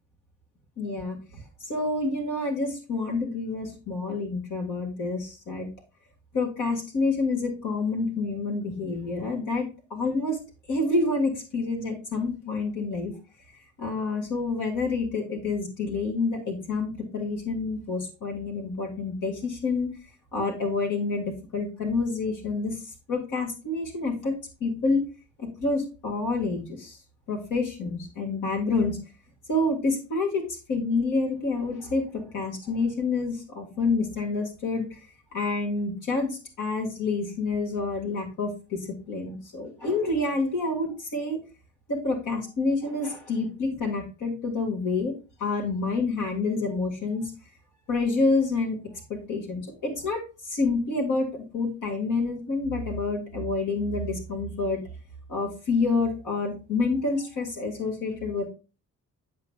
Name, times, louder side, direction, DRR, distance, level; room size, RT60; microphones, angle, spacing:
voice 1, 0.8-1.2 1.6-5.7 6.3-10.4 10.7-13.1 13.8-19.9 20.3-22.8 23.1-24.4 24.6-25.1 25.4-27.0 27.3-29.0 29.5-34.9 35.3-41.4 41.9-45.1 45.4-47.3 47.9-48.8 49.1-54.8 55.3-58.5, left 3 dB, 85° left, 0 dB, 2.2 m, -28 dB
10.0 x 5.0 x 2.4 m, 0.32 s
cardioid pair, 90°, 30 cm